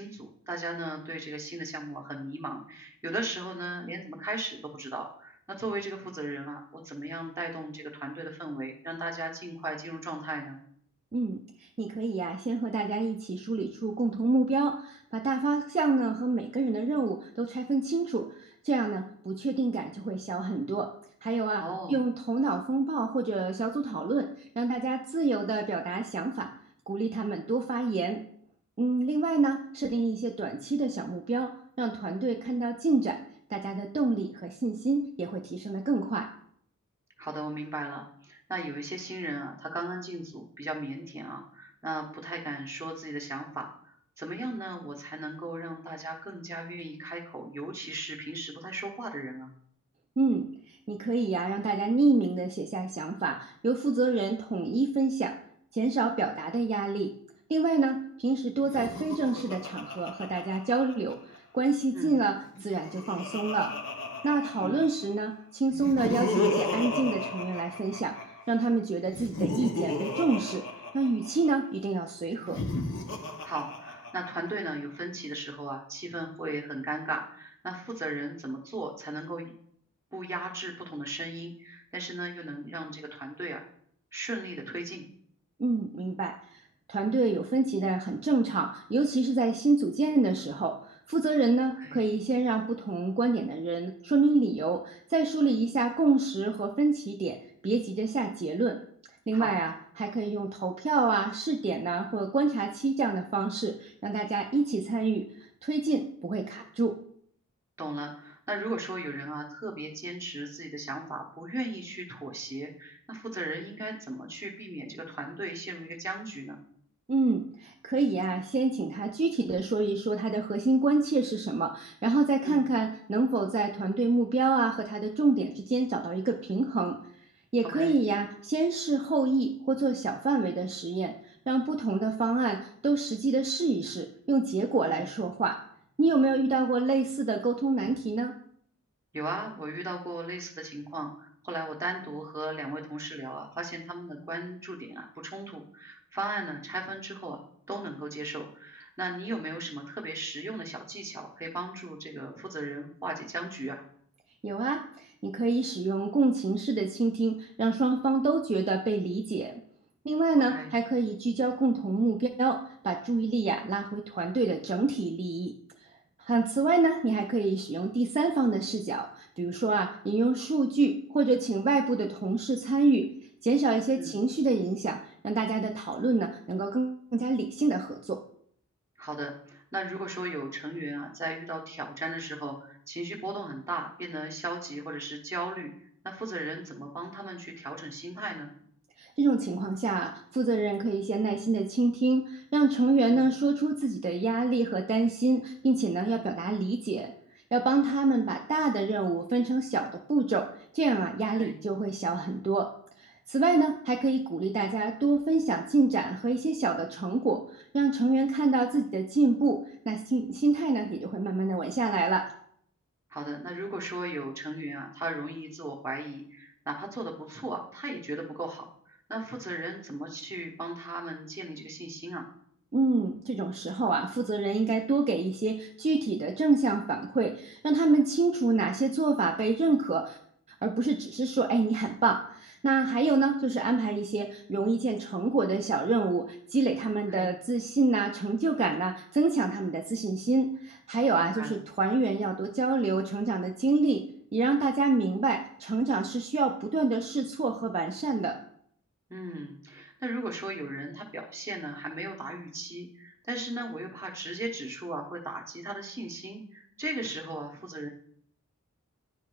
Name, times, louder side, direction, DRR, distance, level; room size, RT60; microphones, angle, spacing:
voice 1, 0.0-10.6 21.6-22.0 37.2-43.7 44.2-49.5 61.9-62.1 64.6-64.8 73.4-79.5 80.1-83.6 84.1-85.0 91.8-92.0 99.3-99.5 107.8-116.6 122.4-122.6 127.7-127.9 134.8-135.0 139.1-147.4 147.7-153.8 160.5-160.7 174.0-174.1 179.0-188.5 193.1-193.3 201.3-201.6 213.1-222.3 237.1-237.3 241.1-241.6 249.1-257.9, right 2 dB, 15° right, 0 dB, 0.9 m, -37 dB
voice 2, 11.1-20.9 21.2-21.6 21.9-24.3 24.6-26.5 26.9-28.2 28.8-33.2 33.5-36.3 50.2-50.5 50.9-55.3 55.7-57.1 57.5-63.7 64.2-68.2 68.5-70.6 70.9-72.6 85.6-86.6 86.9-97.4 97.6-98.8 99.3-105.3 105.6-107.0 117.1-127.0 127.5-135.6 136.0-138.3 154.4-159.5 160.0-165.5 166.2-173.1 173.4-178.2 189.0-197.1 197.5-200.5 200.7-202.7 203.0-212.3 222.7-230.2 230.6-244.0 244.3-248.4, right 3 dB, 30° right, 4 dB, 0.3 m, -27 dB
Laughter, 58.6-61.4 62.5-65.0 65.7-68.4 69.1-71.5 72.4-74.5, left 2 dB, 60° left, 0.7 m, -34 dB
10.5 x 4.7 x 2.3 m, 0.63 s
head